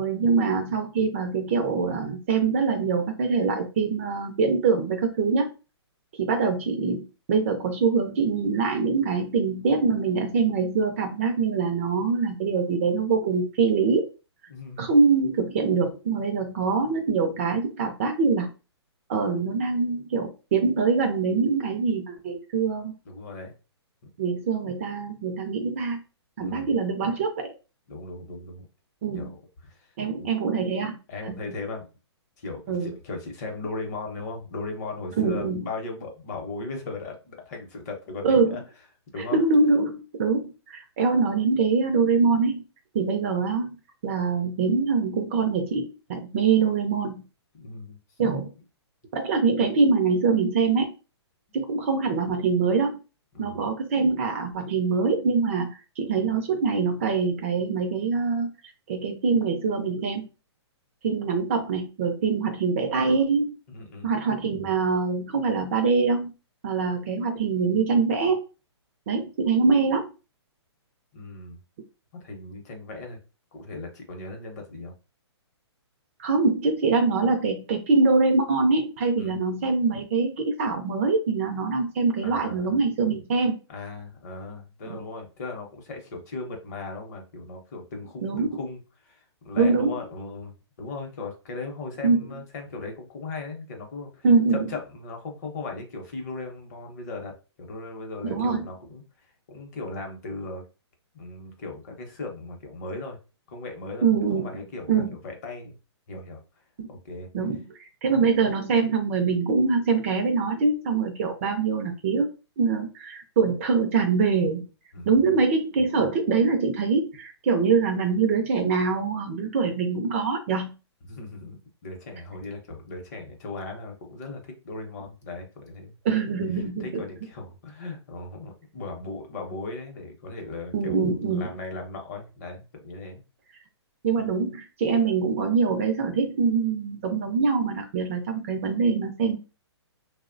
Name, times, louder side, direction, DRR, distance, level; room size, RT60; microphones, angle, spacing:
voice 1, 0.0-5.5 6.1-14.0 14.8-18.5 19.1-22.9 24.2-26.0 26.4-27.5 29.0-29.3 30.0-31.0 31.2-31.4 32.7-32.9 35.2-35.6 38.2-38.6 39.2-42.6 42.9-43.8 44.0-47.2 48.2-48.5 49.1-50.9 51.5-53.0 53.4-58.5 58.9-60.3 61.0-63.5 64.0-66.3 66.6-68.4 69.1-70.1 76.2-83.6 84.9-85.0 88.2-88.5 89.6-90.0 92.0-92.2 94.2-94.7 98.2-98.7 104.0-105.1 106.8-106.9 107.3-112.3 112.6-114.7 115.1-120.7 126.0-127.0 130.7-131.5 134.0-139.4, right 4 dB, 30° right, 5 dB, 0.3 m, -24 dB
voice 2, 14.5-14.9 23.1-23.5 26.4-26.7 27.9-28.7 29.1-29.4 29.7-29.9 30.2-30.3 31.1-31.9 32.4-38.6 39.1-39.4 47.5-48.0 48.3-48.4 53.3-53.6 63.7-64.1 71.1-71.6 72.2-73.2 73.5-74.9 79.2-79.4 82.2-82.7 83.7-88.8 89.1-94.3 94.7-99.0 99.5-100.6 101.1-103.2 103.5-104.1 104.3-105.8 106.1-106.4 106.9-107.3 114.9-115.3 121.1-126.0 126.8-131.0 131.3-133.2, left 3 dB, 40° left, 3 dB, 0.7 m, -37 dB
2.8 x 2.0 x 2.5 m, 0.32 s
hypercardioid pair, 160°, 15 cm